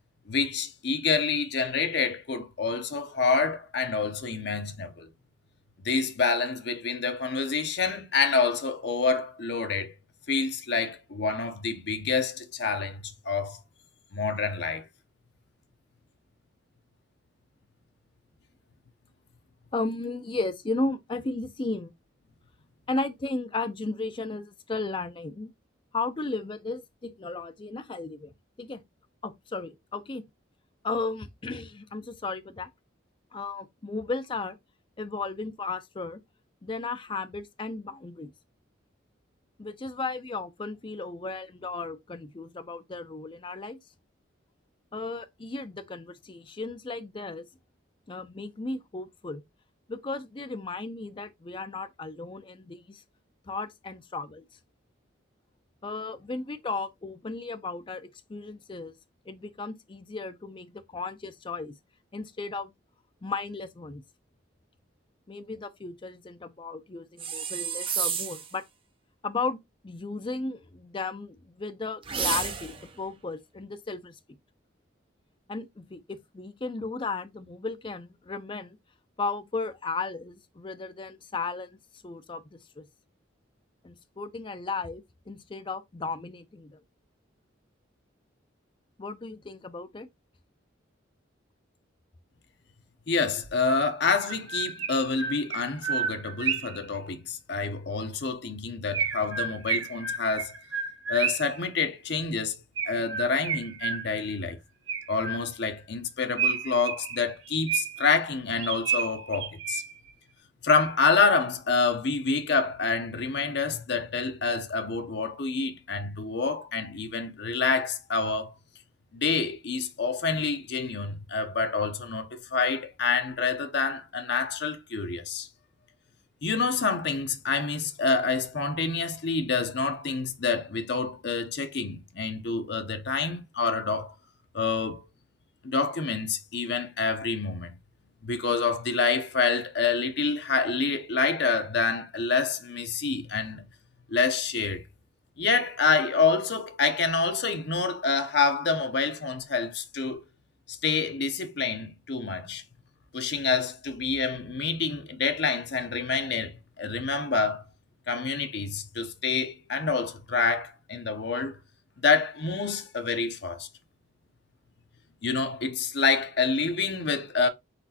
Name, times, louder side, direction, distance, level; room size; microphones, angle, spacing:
voice 1, 0.3-5.1 5.8-9.9 10.3-13.6 14.1-14.8 93.1-100.5 101.1-102.6 102.8-104.6 105.1-109.8 110.6-118.5 119.1-125.5 126.4-134.1 134.5-135.0 135.6-137.8 138.2-143.6 144.1-144.8 145.4-150.2 150.7-152.6 153.1-157.6 158.1-161.6 162.0-163.7 165.2-167.5, left 4 dB, 60° left, 0.7 m, -27 dB
voice 2, 19.7-21.9 22.9-25.5 25.9-28.8 29.2-30.2 30.8-32.7 33.3-34.6 35.0-36.2 36.6-38.3 39.6-43.8 44.9-47.4 48.1-49.4 49.9-53.0 53.5-54.4 55.8-58.9 59.3-61.8 62.1-62.7 63.2-64.0 65.3-68.6 69.2-69.6 69.8-74.2 75.5-78.8 79.2-81.8 82.0-82.9 83.8-86.8 89.0-90.1, left 3 dB, 25° left, 0.4 m, -35 dB
sound 1, 67.2-68.5 72.0-72.9, right 7 dB, 25° right, 0.6 m, -30 dB
Chirp tweet, 93.4-93.5 94.2-96.8 98.9-101.6 102.8-104.3 104.9-105.8 106.4-108.1 108.6-110.1, right 6 dB, 90° right, 1.0 m, -31 dB
4.2 x 4.1 x 2.8 m
head